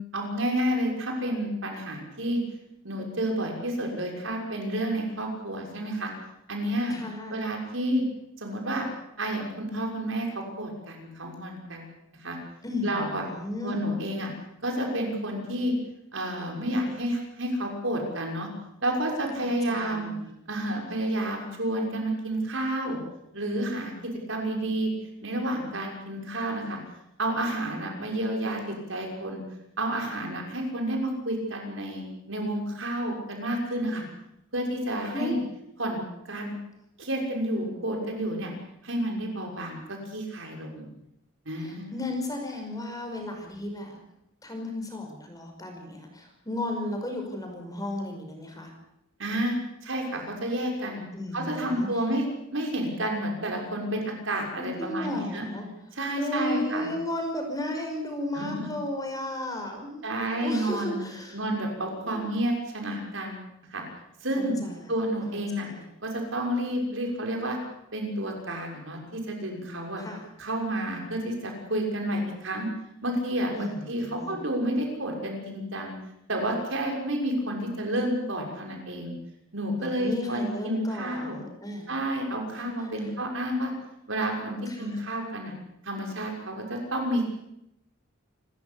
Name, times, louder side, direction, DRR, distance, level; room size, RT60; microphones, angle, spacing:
voice 1, 0.0-2.4 2.8-6.1 6.5-7.0 7.3-8.0 8.4-8.9 9.2-10.3 10.6-11.9 12.2-12.4 12.8-13.2 13.6-14.3 14.6-15.7 16.1-18.5 18.8-20.1 20.5-23.0 23.3-24.9 25.2-26.8 27.2-29.4 29.8-34.0 34.5-35.4 35.8-36.0 36.3-36.5 37.0-38.5 38.8-39.8 40.1-40.8 41.4-41.9 49.2-49.6 49.8-51.0 51.3-52.3 52.5-55.5 55.9-56.9 58.3-58.8 60.0-61.0 61.3-63.4 63.7-63.8 64.2-64.6 64.9-65.7 66.0-67.6 67.9-70.0 70.4-72.7 73.0-75.9 76.3-79.1 79.5-81.4 81.9-83.7 84.1-85.5 85.8-87.3, right 1 dB, 70° right, 1 dB, 6.3 m, -30 dB
voice 2, 6.9-7.4 12.6-13.8 19.4-20.3 35.1-35.4 41.6-44.0 44.4-48.7 51.1-51.9 54.6-55.7 56.2-60.1 60.4-61.4 62.0-62.3 64.4-64.9 65.6-65.8 70.0-70.3 73.5-74.3 79.8-81.9 82.6-83.1 84.7-85.0, left 1 dB, 20° left, 3 dB, 5.5 m, -34 dB
28.0 x 14.0 x 8.7 m, 0.80 s
head